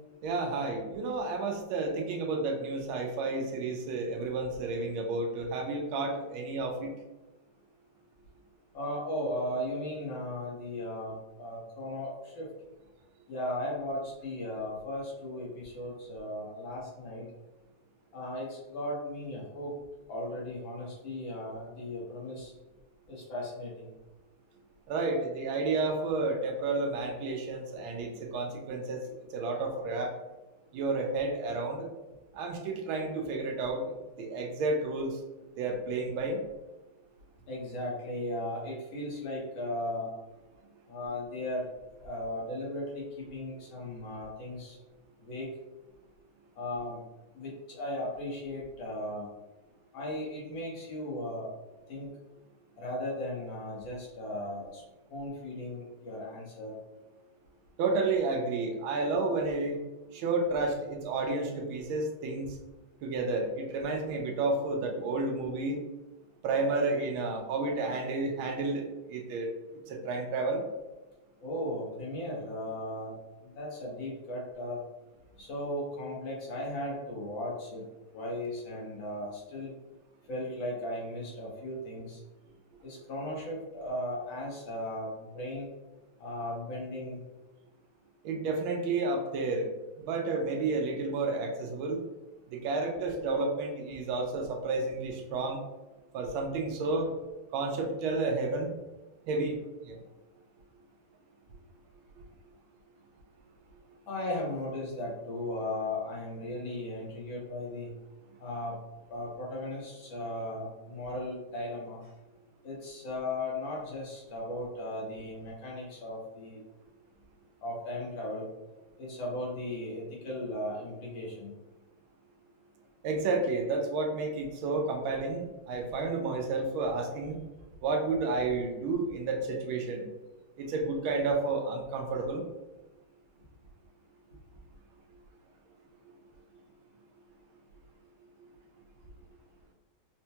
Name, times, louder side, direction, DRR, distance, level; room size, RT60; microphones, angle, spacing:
voice 1, 0.2-6.9 24.9-29.0 29.3-30.1 30.7-31.9 32.3-35.2 35.6-36.4 57.8-59.8 60.1-62.6 63.0-65.8 66.4-68.8 69.1-69.5 69.9-70.6 88.2-89.7 90.0-92.0 92.5-95.6 96.1-97.1 97.5-98.7 99.3-99.6 99.8-100.0 123.0-127.4 127.8-130.1 130.6-132.4, right 3 dB, 75° right, 2 dB, 1.3 m, -31 dB
voice 2, 8.7-12.5 13.3-17.2 18.1-19.8 20.1-22.5 23.1-23.9 37.5-40.1 40.9-41.7 42.0-44.8 45.2-45.5 46.6-47.0 47.3-49.3 49.9-51.5 51.9-52.1 52.8-54.8 55.1-56.7 71.4-73.2 73.4-74.8 75.4-77.8 78.1-79.7 80.3-82.2 82.8-85.7 86.2-87.2 95.3-95.5 104.1-107.9 108.4-108.8 109.1-112.1 112.6-116.6 117.6-118.5 119.0-121.5, left 1 dB, 70° left, -4 dB, 1.7 m, -36 dB
4.3 x 2.2 x 2.7 m, 1.1 s
omnidirectional pair, 2.3 m